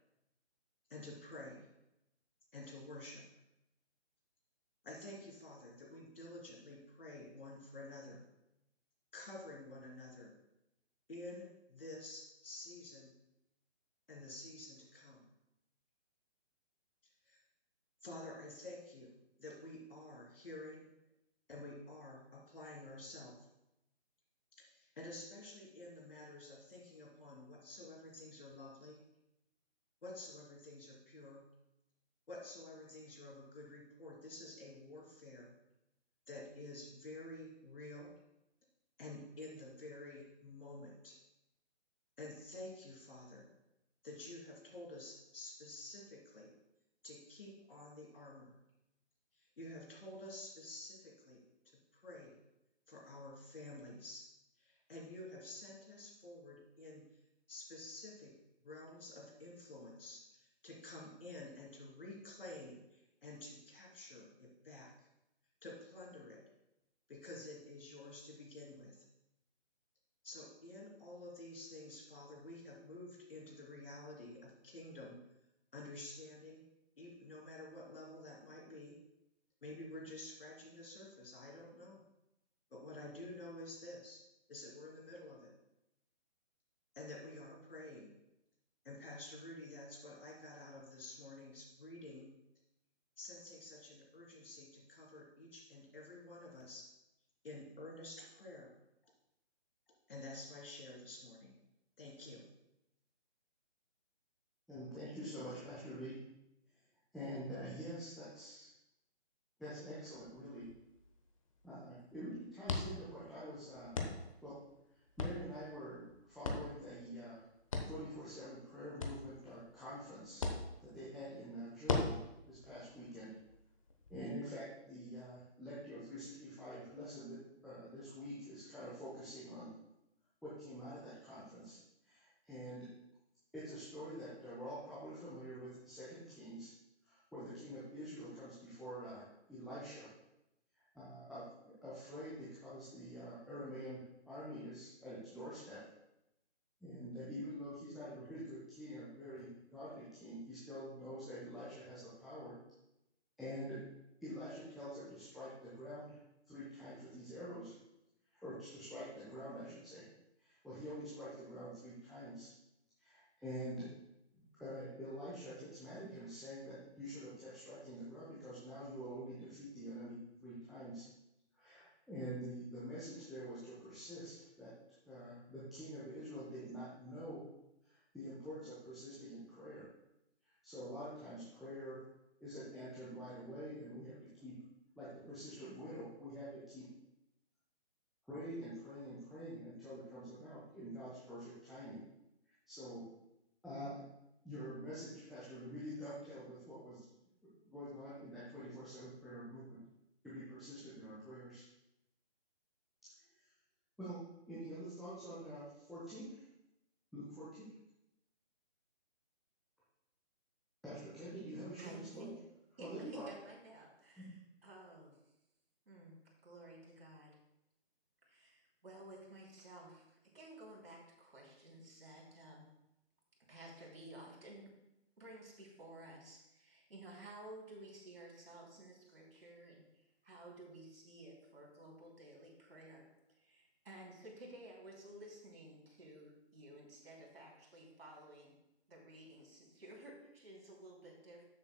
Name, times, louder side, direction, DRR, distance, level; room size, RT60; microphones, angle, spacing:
voice 1, 0.9-1.7 2.5-3.2 4.8-8.2 9.1-10.3 11.1-13.1 14.1-15.3 17.2-17.4 18.0-20.9 21.5-23.5 24.6-29.0 30.0-31.5 32.3-35.6 36.3-38.1 39.0-41.2 42.2-43.5 44.0-46.5 47.0-48.6 49.3-51.4 51.9-52.3 52.9-54.2 54.6-57.1 57.5-58.3 58.6-65.1 65.6-66.4 67.1-69.0 70.2-75.2 75.7-76.6 77.0-79.0 79.6-82.0 82.7-84.2 84.5-85.5 86.9-88.1 88.8-92.3 93.2-96.8 97.4-98.7 100.1-101.5 102.0-102.4, left 2 dB, 55° left, -3 dB, 3.1 m, -51 dB
voice 2, 104.7-106.2 107.1-108.7 109.6-110.7 111.6-113.9 114.4-114.6 115.2-117.4 117.8-120.5 120.8-122.2 122.5-123.3 124.1-129.7 130.4-131.8 132.0-132.9 133.5-136.7 137.0-140.1 140.7-145.8 146.8-152.5 153.4-153.8 154.2-156.2 156.5-157.7 158.3-160.0 160.4-162.5 163.0-163.9 164.3-171.1 171.5-174.7 175.0-177.4 177.8-179.8 180.6-182.0 182.4-184.5 185.0-186.9 188.2-192.0 192.7-193.0 193.6-194.0 194.4-197.0 197.6-199.8 200.2-201.6 203.4-203.5 204.0-204.2 204.5-206.4 207.1-207.7 210.8-212.3 212.8-213.2 214.2-214.3, equal, ahead, -11 dB, 0.4 m, -47 dB
sound 1, 110.0-124.2, left 3 dB, 30° left, 0.8 m, -43 dB
voice 3, 211.8-212.4 212.8-215.2 215.9-216.2 216.4-217.4 218.2-222.7 223.5-224.7 225.2-233.0 233.4-238.5 238.9-241.5, right 1 dB, 60° right, -2 dB, 3.2 m, -54 dB
12.5 x 7.2 x 2.2 m, 0.88 s
figure-of-eight pair, 150°, 34 cm